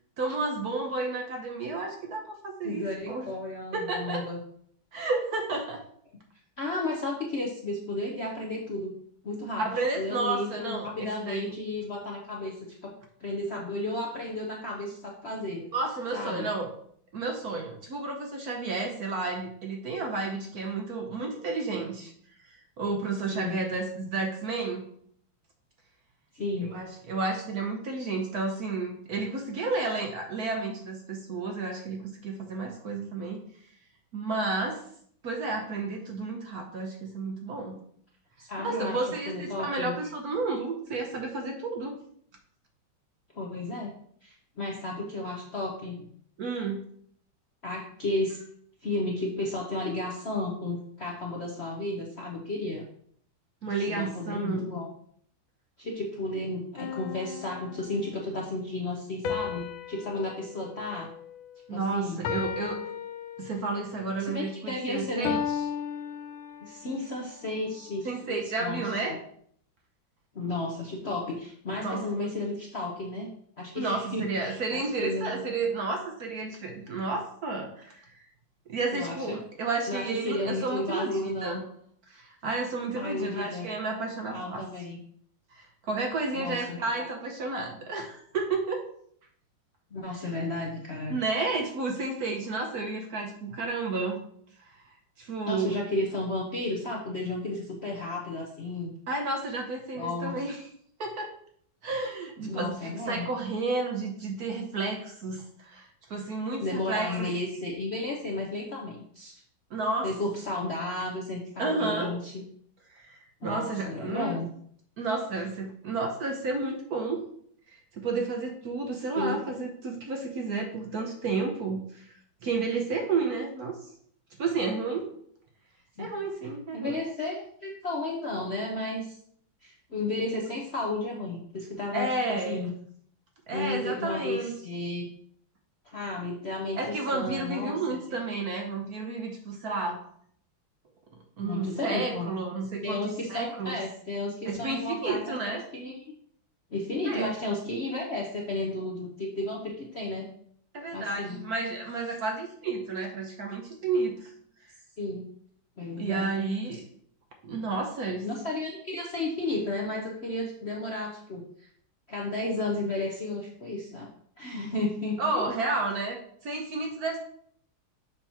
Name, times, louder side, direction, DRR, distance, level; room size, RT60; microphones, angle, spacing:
voice 1, 0.2-3.3 3.7-4.3 4.9-5.8 9.6-11.5 15.7-16.7 17.1-22.1 22.8-24.8 26.6-33.4 34.1-34.8 35.2-37.8 38.6-42.0 46.4-46.8 53.6-54.7 61.7-62.8 63.4-65.4 68.0-69.2 71.7-72.0 73.8-78.2 78.7-81.6 82.1-84.6 85.5-88.9 91.1-94.2 94.6-94.7 95.2-95.7 99.1-100.6 101.0-101.3 101.8-107.3 109.7-110.1 111.6-112.1 112.9-114.4 115.0-117.2 117.7-122.1 122.4-123.8 124.4-125.1 126.0-127.0 131.9-132.7 133.5-134.5 136.7-140.0 141.4-143.0 143.3-143.8 144.5-145.6 147.1-147.3 150.7-154.3 156.0-156.8 157.4-158.2 165.2-167.2, right 3 dB, 60° right, 2 dB, 1.1 m, -31 dB
voice 2, 2.6-4.4 6.6-8.9 9.2-12.6 12.8-12.9 13.2-15.6 16.1-16.5 23.3-23.6 26.3-26.7 38.4-39.0 39.3-40.0 43.3-43.9 44.2-46.1 47.6-48.4 48.8-52.8 53.7-54.9 55.8-61.1 61.7-62.2 64.2-65.3 66.6-69.2 70.3-73.3 73.6-75.4 78.9-79.4 79.9-81.6 83.0-83.7 84.3-85.0 86.4-87.1 89.9-91.2 95.4-98.9 99.9-100.5 102.4-103.3 106.6-109.4 110.0-112.4 113.4-114.5 119.2-119.4 126.0-126.1 126.7-129.2 129.6-132.7 133.5-135.1 135.8-138.0 141.4-142.3 142.8-146.0 146.7-150.3 150.9-151.4 155.0-155.3 155.8-156.3 158.2-161.7 162.1-164.1 164.4-165.4, left 2 dB, 55° left, -2 dB, 0.7 m, -33 dB
sound 1, 56.8-58.2 59.2-61.7 62.2-63.8 65.2-66.9, left 7 dB, 80° left, 1.4 m, -35 dB
7.0 x 3.0 x 5.5 m, 0.63 s
omnidirectional pair, 2.2 m